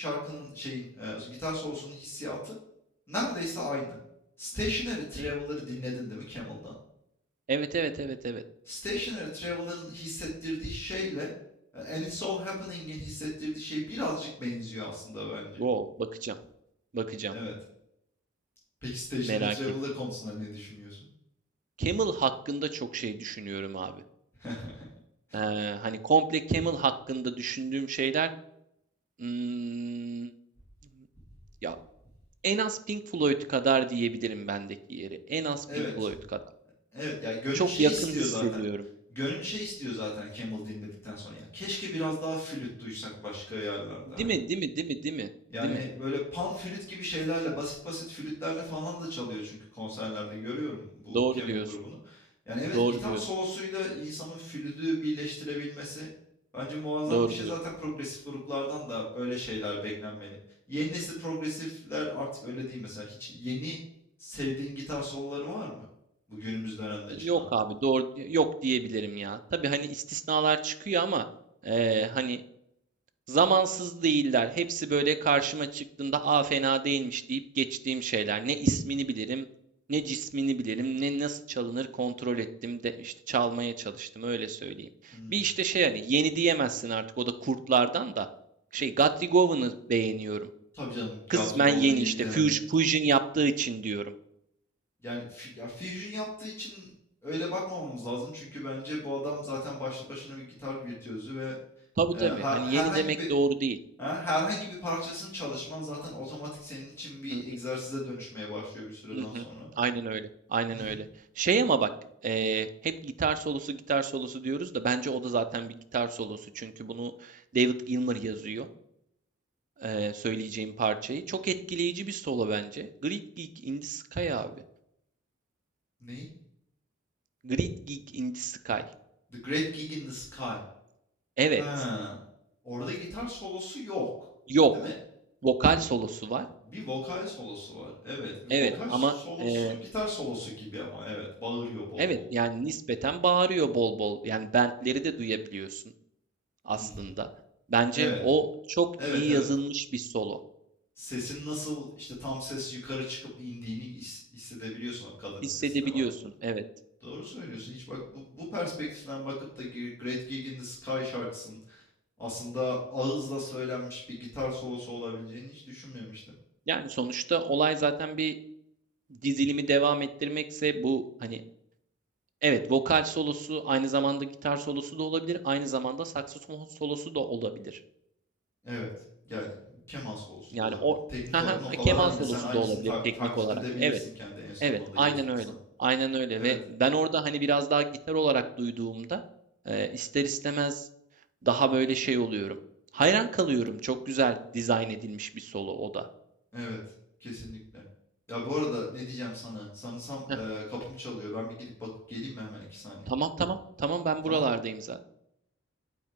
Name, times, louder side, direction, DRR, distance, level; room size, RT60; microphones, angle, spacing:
voice 1, 0.0-2.5 3.1-4.0 4.4-6.7 8.7-11.3 11.7-15.6 17.3-17.5 18.8-21.0 24.4-24.9 25.3-25.4 35.7-36.1 36.9-38.6 39.1-44.3 45.5-56.1 56.5-60.4 60.7-63.8 64.2-65.8 66.3-67.4 85.1-85.5 90.7-92.5 95.0-96.9 97.2-101.6 102.1-103.3 104.0-109.7 110.7-111.0 126.0-126.3 129.3-130.6 131.5-132.2 132.6-134.1 134.7-134.9 136.7-142.2 146.7-147.1 147.9-148.2 149.0-149.4 151.0-156.0 157.0-161.8 162.2-166.2 178.6-178.9 179.3-179.5 179.9-180.8 181.1-185.1 186.4-186.6 196.5-196.8 197.2-197.8 198.3-203.1 204.3-204.4, left 1 dB, 15° left, -6 dB, 1.9 m, -35 dB
voice 2, 7.5-8.4 15.6-16.4 16.9-17.3 19.2-19.6 21.8-24.0 25.3-28.3 29.2-30.3 31.6-31.8 32.4-36.4 37.5-38.8 44.2-45.3 45.6-45.8 51.1-51.7 52.7-53.2 57.1-57.5 67.1-71.2 71.6-72.4 73.3-79.5 79.9-88.3 88.7-90.5 91.3-94.1 102.0-103.8 107.3-107.4 109.1-109.4 109.8-111.1 111.4-111.9 112.2-118.7 119.8-124.5 127.4-128.8 131.4-131.6 134.5-134.7 135.4-136.5 138.5-139.1 139.4-139.8 142.0-145.8 146.7-147.3 147.7-150.4 155.4-156.6 166.7-168.3 169.2-171.4 172.4-177.8 180.5-181.0 181.3-182.9 183.4-184.0 184.6-185.5 185.8-189.2 189.7-190.9 191.4-192.6 192.9-196.1 200.3-200.4 203.1-205.0, right 4 dB, 40° right, 11 dB, 0.4 m, -28 dB
7.8 x 4.8 x 3.6 m, 0.75 s
head